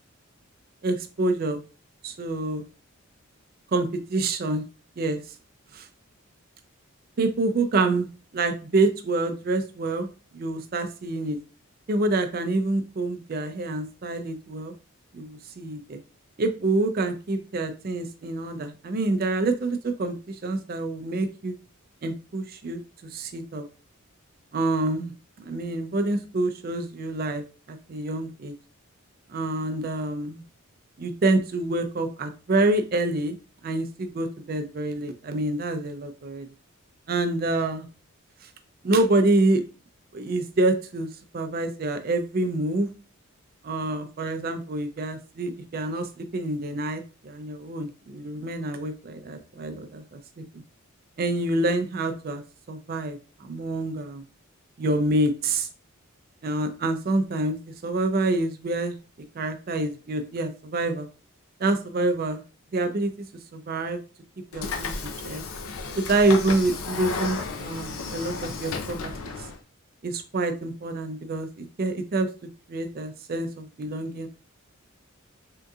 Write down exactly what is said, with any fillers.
exposure to competition. Yes, people who can like bathe well, dress well, you will start seeing it. People that can even comb their hair and style it well, you will see it there. People who can keep their things in order. I mean, there are little little competitions that will make you and push you to sit up. Um, I mean, boarding school shows you life at a young age, and um, you tend to wake up at very early and you still go to bed very late. I mean, that's a lot already. And uh, nobody is there to supervise your every move. Uh, for example, if you are sleep, if you are not sleeping in the night, you're on your own. You remain awake like that while others are sleeping, and you learn how to uh, survive among uh, your mates. Uh, and sometimes the survivor is where the character is built. Yeah, survivor. That survivor, the ability to survive, to keep your things in check, without even losing um, a lot of your properties is quite important because it, ca- it helps to create a sense of belonging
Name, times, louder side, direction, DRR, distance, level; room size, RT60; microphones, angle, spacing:
voice 1, 0.8-1.6 2.0-2.6 3.7-4.6 5.0-5.2 5.7-5.9 7.2-8.1 8.3-10.1 10.3-11.4 11.9-14.7 15.1-16.0 16.4-21.5 22.0-22.8 23.1-23.7 24.5-25.1 25.4-28.5 29.3-30.4 31.0-33.4 33.6-36.5 37.1-37.9 38.8-39.6 40.1-41.1 41.3-42.9 43.6-50.4 51.2-52.4 52.7-54.2 54.8-55.7 56.4-59.0 59.3-61.1 61.6-62.4 62.7-63.1 63.5-64.0 64.5-65.4 66.1-69.1 70.0-72.3 72.7-74.3, right 2 dB, 45° right, 7 dB, 0.4 m, -27 dB
Train / Sliding door, 64.5-69.6, left 4 dB, 80° left, 0.5 m, -33 dB
3.6 x 2.7 x 2.3 m, 0.34 s
head